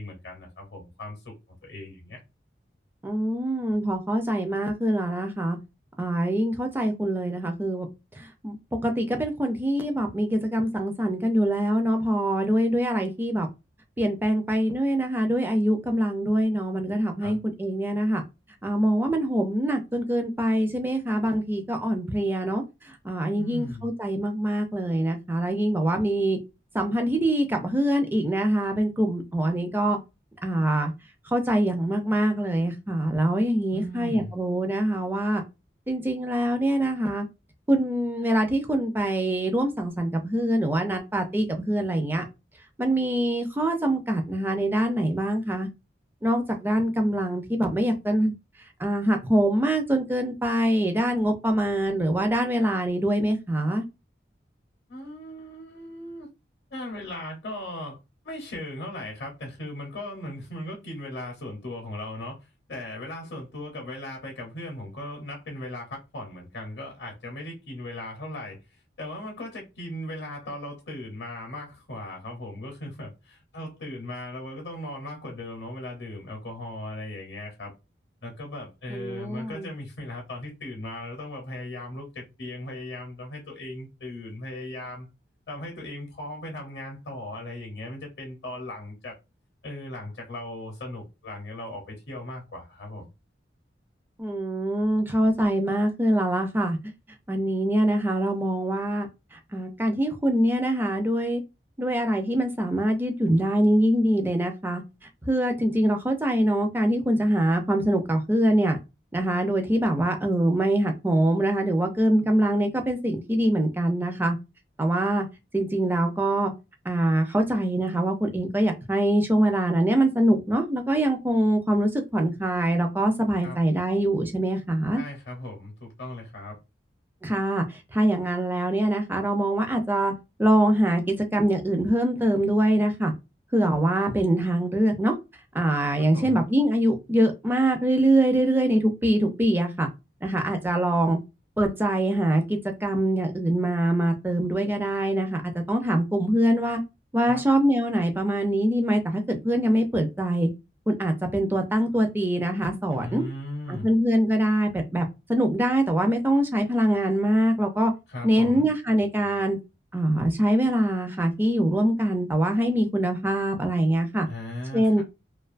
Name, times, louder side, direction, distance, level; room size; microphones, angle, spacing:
voice 1, 0.0-1.3 1.6-2.2 17.2-17.4 23.4-23.9 33.7-34.3 54.9-56.3 56.7-58.0 58.2-77.7 78.2-85.1 85.5-89.1 89.6-93.1 123.4-123.6 125.0-126.6 136.0-136.4 147.2-147.4 152.9-153.9 158.1-158.7 164.3-165.0, left 1 dB, 65° left, 0.7 m, -37 dB
voice 2, 3.0-5.6 6.0-7.9 8.2-13.5 14.0-18.2 18.6-26.4 26.7-30.0 30.4-30.9 31.3-35.4 35.9-37.3 37.7-42.2 42.8-45.7 46.2-48.3 48.8-53.8 78.9-79.7 94.2-96.8 97.3-101.4 101.8-104.8 105.3-108.8 109.1-114.4 114.8-115.3 115.5-116.5 116.9-125.0 127.2-130.1 130.4-133.1 133.5-135.1 135.5-139.9 140.2-141.2 141.6-146.8 147.1-150.5 150.9-153.2 153.7-155.0 155.3-157.9 158.2-159.6 159.9-164.3 164.7-165.0, right 1 dB, 10° right, 0.4 m, -24 dB
2.4 x 2.3 x 2.4 m
head